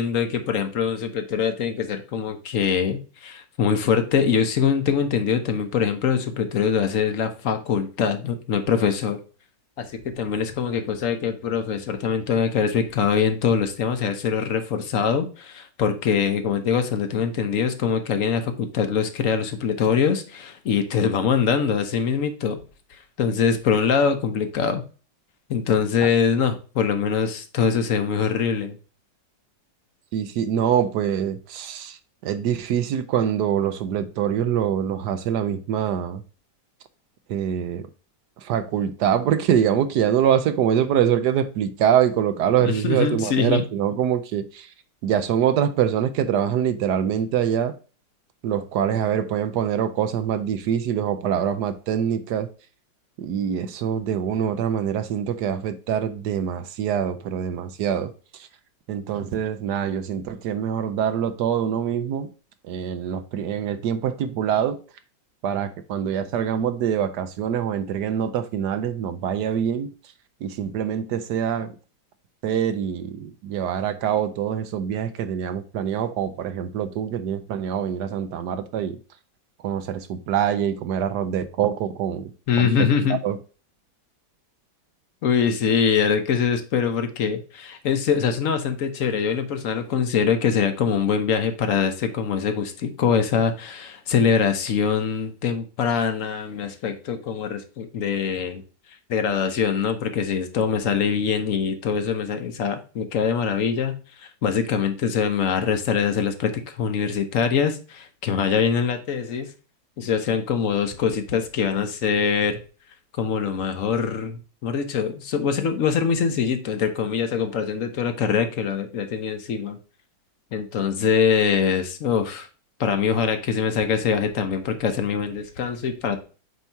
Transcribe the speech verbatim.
de que, por ejemplo, un supletorio tiene que ser como que muy fuerte. Y yo sigo, tengo entendido también, por ejemplo, el supletorio lo hace es la facultad, ¿no? No el profesor. Así que también es como que cosa de que el profesor también tenga que haber explicado bien todos los temas y haberse reforzado. Porque, como te digo, hasta donde tengo entendido, es como que alguien en la facultad los crea los supletorios y te los va mandando así mismito. Entonces, por un lado, complicado. Entonces, no, por lo menos todo eso se ve muy horrible. Sí, sí, no, pues es difícil cuando los supletorios lo- los hace la misma eh, facultad, porque digamos que ya no lo hace como ese profesor que te explicaba y colocaba los ejercicios de su manera, Sí. sino como que ya son otras personas que trabajan literalmente allá, los cuales, a ver, pueden poner o cosas más difíciles o palabras más técnicas, y eso de una u otra manera siento que va a afectar demasiado, pero demasiado. Entonces, nada, yo siento que es mejor darlo todo de uno mismo en los, pri- en el tiempo estipulado para que cuando ya salgamos de vacaciones o entreguen notas finales nos vaya bien y simplemente sea hacer y llevar a cabo todos esos viajes que teníamos planeado, como por ejemplo tú que tienes planeado venir a Santa Marta y conocer su playa y comer arroz de coco con, con pescado. Uy, sí, la verdad que sí espero porque es, o sea, suena bastante chévere. Yo en lo personal considero que sería como un buen viaje para darse como ese gustico, esa celebración temprana, mi aspecto como respe- de, de graduación, ¿no? Porque si todo me sale bien y todo eso me, sale- o sea, me queda de maravilla, básicamente se me va a restar es hacer las prácticas universitarias, que me vaya bien en la tesis, y eso sean como dos cositas que van a ser como lo mejor, mejor dicho, so- va a ser, va a ser muy sencillito, entre comillas, a comparación de toda la carrera que la, la he tenido encima. Entonces, uf, para mí ojalá que se me salga ese viaje también porque va a ser mi buen descanso y para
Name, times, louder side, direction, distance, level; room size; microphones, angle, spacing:
voice 1, 0.0-9.2 9.8-22.6 23.2-24.8 25.5-28.8 42.6-43.7 82.5-83.2 85.2-98.6 99.1-109.5 110.0-112.6 113.2-119.8 120.5-122.5 122.8-126.2, left 7 dB, 60° left, 0.9 m, -23 dB
voice 2, 30.1-36.2 37.3-37.9 38.4-44.7 45.0-47.7 48.4-52.5 53.2-58.1 58.9-62.3 62.7-64.8 65.4-69.9 70.4-71.7 72.4-79.0 79.6-82.3 82.6-82.9 83.2-83.4, right 9 dB, 70° right, 1.1 m, -24 dB
8.2 x 2.8 x 4.4 m
omnidirectional pair, 2.0 m